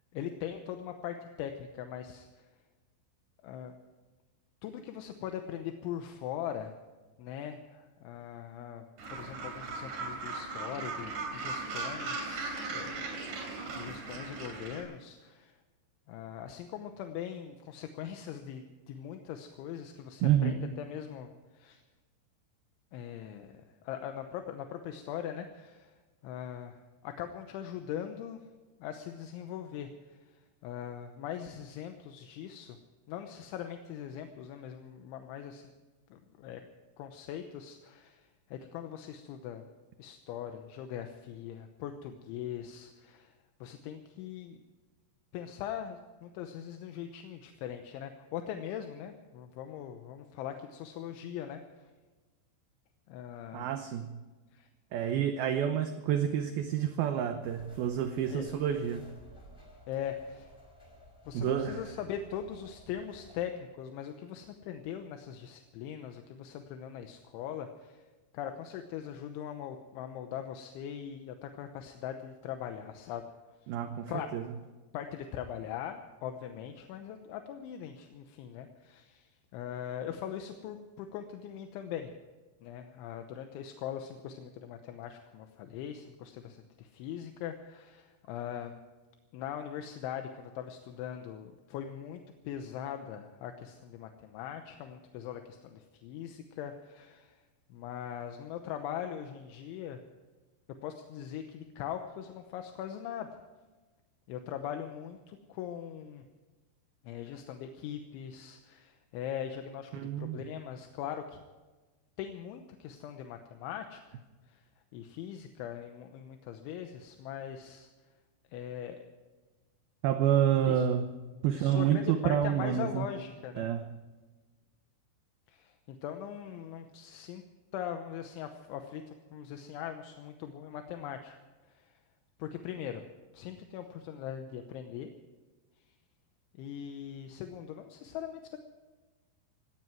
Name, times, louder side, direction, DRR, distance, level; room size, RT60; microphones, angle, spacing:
voice 1, 0.1-2.5 3.4-3.7 4.6-6.7 7.2-8.9 9.1-13.2 13.6-15.6 16.1-21.3 21.5-21.8 22.9-26.0 26.2-28.4 28.8-32.8 33.1-35.7 36.1-36.6 37.0-39.6 40.0-43.3 43.6-44.6 45.3-51.9 53.1-53.7 54.5-54.7 58.3-58.5 59.9-60.5 61.3-68.0 68.3-73.2 74.1-74.3 74.9-82.1 82.6-88.8 89.3-97.4 97.7-100.0 100.8-103.3 104.3-106.2 107.0-109.9 110.2-111.4 112.2-114.2 114.5-114.6 114.9-117.9 118.5-119.0 120.7-120.8 121.5-123.7 125.5-127.4 127.7-131.4 131.7-132.0 132.4-133.0 133.3-135.1 136.5-138.6, left 9 dB, 80° left, 6 dB, 3.3 m, -41 dB
Gull seagull, 9.0-14.8, right 3 dB, 45° right, 4.4 m, -38 dB
voice 2, 20.2-20.6 53.5-54.2 54.9-59.1 61.3-61.8 73.7-74.4 109.9-110.4 120.0-121.1 121.4-123.1 123.6-123.8, right 9 dB, 80° right, 8 dB, 2.2 m, -29 dB
sound 1, 57.4-63.4, equal, 5° left, 3.9 m, -55 dB
18.0 x 17.5 x 4.6 m, 1.3 s
omnidirectional pair, 5.6 m